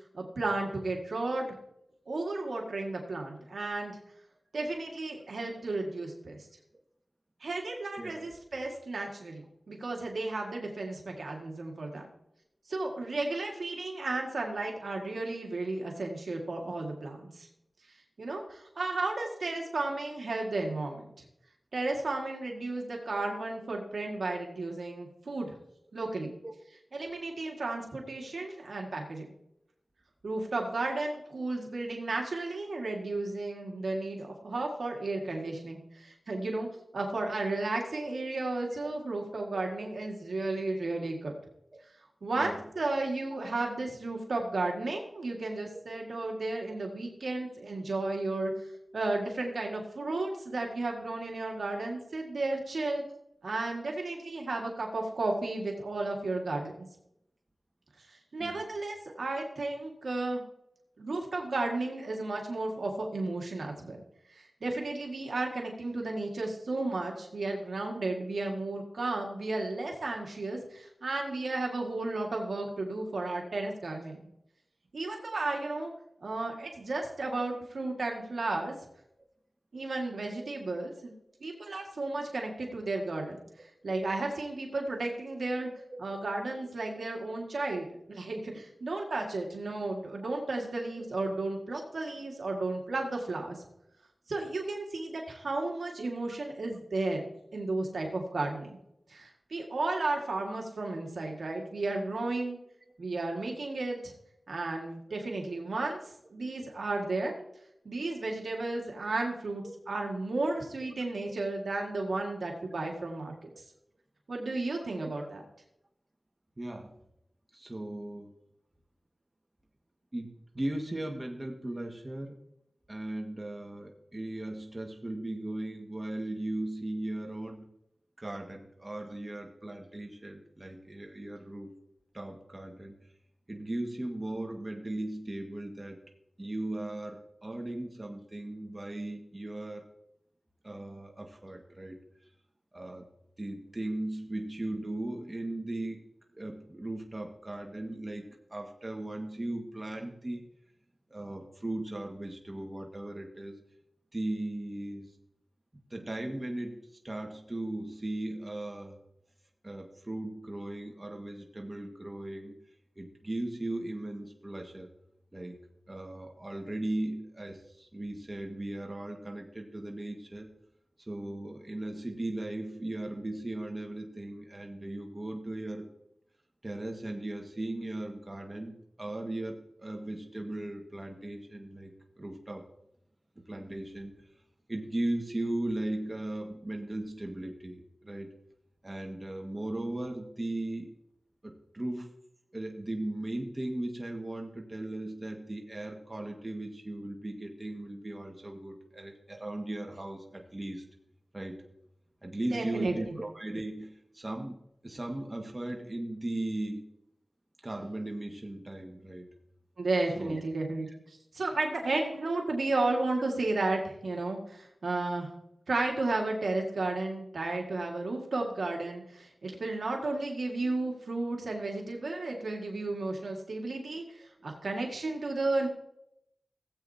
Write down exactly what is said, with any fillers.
a plant to get rot, overwatering the plant, and definitely help to reduce pest. Healthy plant Yeah. resist pests naturally because they have the defense mechanism for that. So, regular feeding and sunlight are really, really essential for all the plants. You know, uh, how does terrace farming help the environment? Terrace farming reduce the carbon footprint by reducing food locally, eliminating transportation and packaging. Rooftop garden cools building naturally, reducing the need of uh, for air conditioning. And you know, uh, for a relaxing area also, rooftop gardening is really, really good. Yeah. Once uh, you have this rooftop gardening, you can just sit over there in the weekends, enjoy your uh, different kind of fruits that you have grown in your garden. Sit there, chill, and definitely have a cup of coffee with all of your gardens. Mm. Nevertheless, I think uh, rooftop gardening is much more of an emotion as well. Definitely, we are connecting to the nature so much. We are grounded, we are more calm, we are less anxious, and we have a whole lot of work to do for our terrace gardening. Even though, uh, you know, uh, it's just about fruit and flowers, even vegetables, people are so much connected to their garden. Like, I have seen people protecting their uh, gardens like their own child. Like, don't touch it. No, d- don't touch the leaves, or don't pluck the leaves, or don't pluck the flowers. So you can see that how much emotion is there in those type of gardening. We all are farmers from inside, right? We are growing, we are making it, and definitely once these are there, these vegetables and fruits are more sweet in nature than the one that we buy from markets. What do you think about that? Yeah. So it gives you a mental pleasure, and uh, your stress will be going while you see your own garden or your plantation, like uh, your rooftop garden. It gives you more mentally stable that you are earning something by your uh, effort, right? uh, the things which you do in the uh, rooftop garden, like after once you plant the uh, fruits or vegetable, whatever it is, the the time when it starts to see a, f- a fruit growing or a vegetable growing, it gives you immense pleasure. Like uh, already, as we said, we are all connected to the nature. So in a city life, you are busy on everything, and you go to your terrace and you're seeing your garden or your uh, vegetable plantation, like rooftop plantation. It gives you like a mental stability, right? And uh, moreover, the uh, truth uh, the main thing which I want to tell is that the air quality which you will be getting will be also good ar- around your house, at least, right? At least you will be Definitely. providing some some effort in the carbon emission time, right? So Definitely, definitely. So at the end note, we all want to say that, you know, uh, try to have a terrace garden, try to have a rooftop garden. It will not only give you fruits and vegetable, it will give you emotional stability, a connection to the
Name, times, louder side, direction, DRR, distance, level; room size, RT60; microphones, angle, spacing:
voice 1, 0.1-1.5 2.1-4.0 4.5-6.4 7.4-12.1 12.7-17.5 18.2-21.0 21.7-25.5 25.9-26.3 26.9-29.3 30.2-41.3 42.2-48.5 48.9-53.0 53.4-56.9 58.3-60.4 61.0-64.0 64.3-74.2 74.9-75.9 76.2-78.7 79.7-81.1 81.4-85.7 86.0-93.6 94.3-97.2 97.5-98.8 99.1-102.6 103.0-104.1 104.5-106.0 106.3-107.3 107.9-113.3 114.3-115.4 202.4-203.2 209.8-215.3 215.7-225.7, right 2 dB, 85° right, 1 dB, 1.8 m, -33 dB
voice 2, 43.3-43.7 58.4-58.6 63.0-63.1 80.3-80.4 85.9-86.1 101.7-101.8 105.1-105.2 109.6-109.7 111.2-111.3 113.3-113.4 115.0-115.3 116.6-116.9 117.5-118.3 120.1-122.4 122.9-127.7 128.2-131.7 132.1-132.9 133.5-136.0 136.4-139.9 140.6-142.0 142.7-143.0 143.4-146.0 146.3-150.5 151.1-153.6 154.1-155.1 155.9-159.0 159.6-162.5 163.0-164.9 165.3-165.6 165.9-170.5 171.1-175.9 176.6-181.9 182.2-182.6 183.4-184.1 184.7-188.3 188.8-190.9 191.4-192.1 192.5-200.8 201.3-201.6 202.2-204.6 204.8-206.9 207.6-209.3 210.2-210.4 218.2-218.3, right 1 dB, 35° right, 2 dB, 1.6 m, -37 dB
17.0 x 8.2 x 2.8 m, 0.78 s
wide cardioid pair, 50°, 0 cm